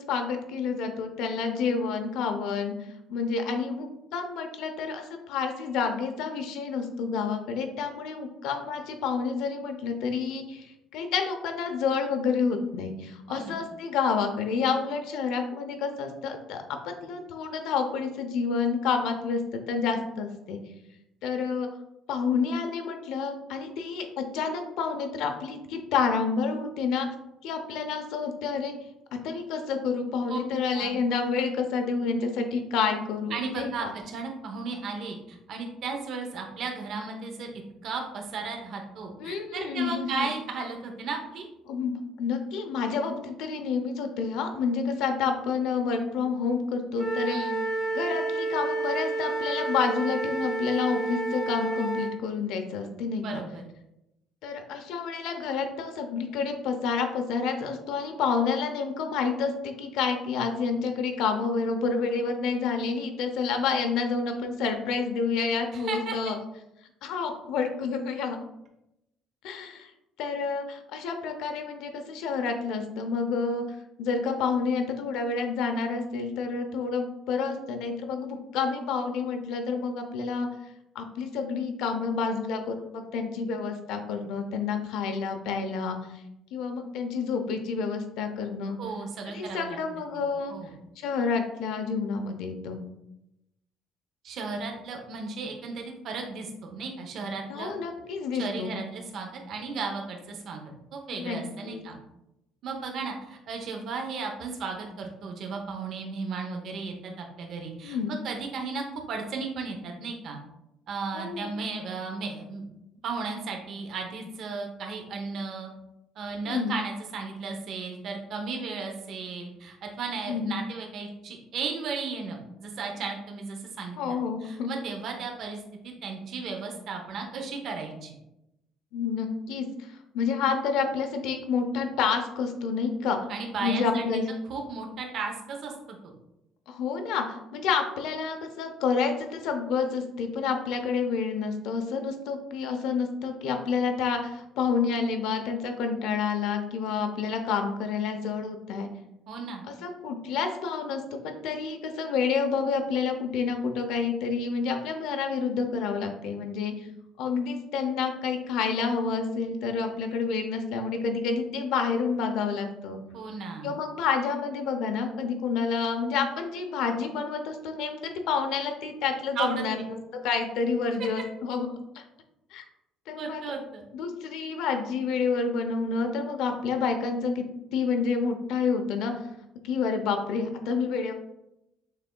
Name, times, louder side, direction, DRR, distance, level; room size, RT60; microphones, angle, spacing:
voice 1, 0.0-2.7 3.1-20.6 21.2-21.7 22.1-27.1 27.4-28.7 29.2-33.9 39.2-40.3 41.7-41.9 42.2-47.4 47.9-53.4 54.4-66.4 67.0-68.4 69.4-69.9 70.2-73.7 74.0-80.5 80.9-86.0 86.5-88.8 89.3-90.5 91.0-92.8 97.5-98.7 101.2-101.4 101.6-101.8 107.8-108.2 111.1-111.5 116.5-116.7 120.3-120.5 124.0-124.7 128.9-133.2 133.6-134.3 136.7-148.9 149.8-156.9 157.2-163.0 163.6-170.0 170.2-171.7 171.9-172.0 172.5-172.6 173.1-173.5 173.9-177.4 177.7-179.1 179.6-181.1, left 5 dB, 80° left, 6 dB, 0.6 m, -29 dB
voice 2, 13.3-13.6 30.3-30.4 30.7-31.0 33.3-37.5 37.8-41.4 47.3-47.6 53.2-53.6 65.7-66.2 88.8-89.8 90.1-90.2 90.5-90.7 94.2-97.7 98.4-102.0 102.6-110.4 110.9-112.6 113.0-115.7 116.2-128.2 133.3-134.2 134.5-136.0 149.3-149.7 163.1-163.8 169.4-169.8 171.0-171.1 173.2-173.8, right 4 dB, 55° right, 2 dB, 0.8 m, -35 dB
Wind instrument woodwind instrument, 47.0-52.1, right 3 dB, ahead, 1.2 m, -30 dB
6.5 x 3.4 x 2.2 m, 0.87 s
cardioid pair, 155°, 0 cm